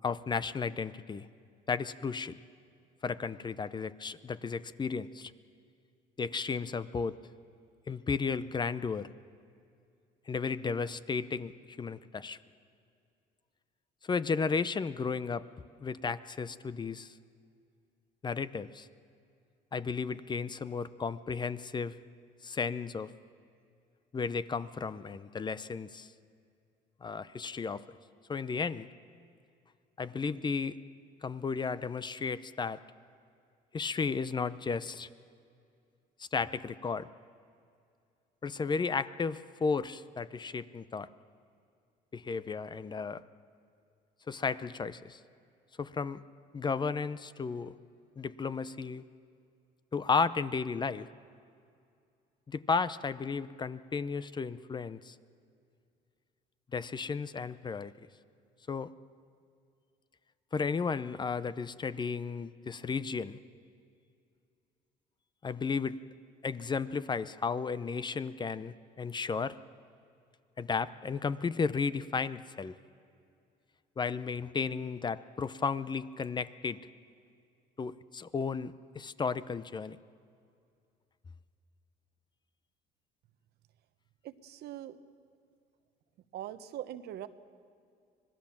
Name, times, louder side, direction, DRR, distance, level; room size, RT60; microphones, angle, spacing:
voice 1, 0.0-1.3 1.7-2.4 3.0-5.3 6.2-7.2 7.9-9.1 10.3-12.4 14.1-15.4 15.8-17.1 18.2-18.9 19.7-21.9 22.4-23.1 24.1-26.1 27.0-28.0 28.3-28.9 30.0-30.8 31.2-32.8 33.7-35.1 36.2-37.1 38.4-41.1 42.1-43.2 44.3-45.2 45.8-46.2 46.5-47.8 48.2-49.0 49.9-51.1 52.5-55.1 56.7-57.9 58.7-58.9 60.5-63.4 65.4-66.0 66.4-69.6 70.6-72.7 74.0-76.8 77.8-80.0, left 5 dB, 25° left, 15 dB, 0.7 m, -34 dB
voice 2, 84.2-85.0 86.3-87.3, right 12 dB, 70° right, 12 dB, 1.0 m, -41 dB
25.5 x 19.0 x 7.3 m, 2.4 s
cardioid pair, 110°, 17 cm